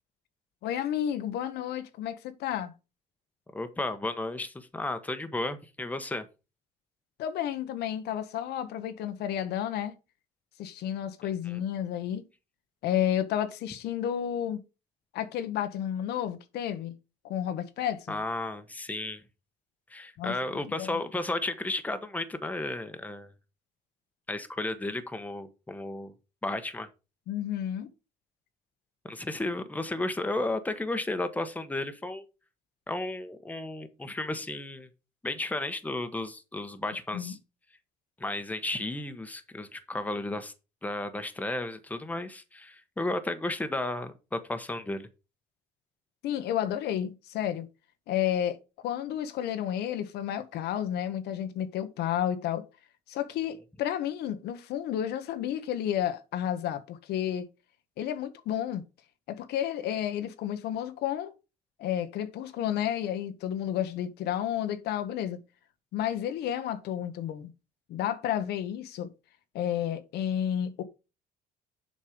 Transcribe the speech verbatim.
Oi, amigo, boa noite, como é que você tá? Opa, boa noite. Tudo- Ah, tô de boa. E você? Tô bem também, tava só aproveitando o feriadão, né? Assistindo umas Uhum. coisinhas aí. É, eu tava assistindo aquele Batman novo que teve com o Robert Pattinson. Ah, sim. Nossa, É, o muito bom. pessoal, o pessoal tinha criticado muito, né? é, a escolha dele como, como Batman. Uhum. Eu não sei se você gostou. Eu até que gostei da atuação dele. Foi um, é um, um, um filme, assim, bem diferente do- dos, dos Batmans Uhum. mais antigos, que os tipo Cavaleiro das, da- das Trevas e tudo, mas eu até gostei da, da atuação dele. Sim, eu adorei, sério. É, quando escolheram ele, foi maior caos, né? Muita gente meteu o pau e tal. Só que, pra mim, no fundo, eu já sabia que ele ia arrasar, porque ele é muito bom. É porque é, ele ficou muito famoso com é, Crepúsculo, né? E aí todo mundo gosta de tirar onda e tal, beleza. Mas ele é um ator muito bom. Dá pra ver isso é, em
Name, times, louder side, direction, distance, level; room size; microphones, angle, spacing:
voice 1, 0.6-2.7 7.2-9.9 10.6-12.2 12.8-14.6 15.1-17.0 17.2-18.2 20.2-20.4 20.8-21.0 27.3-27.9 37.1-37.3 46.2-47.7 48.1-48.6 48.8-52.6 53.1-57.5 58.0-58.8 59.3-61.3 61.8-65.4 65.9-67.5 67.9-69.1 69.5-70.8, left 10 dB, 80° left, 1.1 m, -31 dB
voice 2, 3.5-6.3 11.4-11.6 18.1-19.2 19.9-23.3 24.3-26.1 26.4-26.9 29.0-32.3 32.9-34.9 35.2-37.4 38.2-40.5 40.8-45.1, left 2 dB, 10° left, 1.1 m, -33 dB
7.3 x 5.4 x 5.2 m
cardioid pair, 110°, 17 cm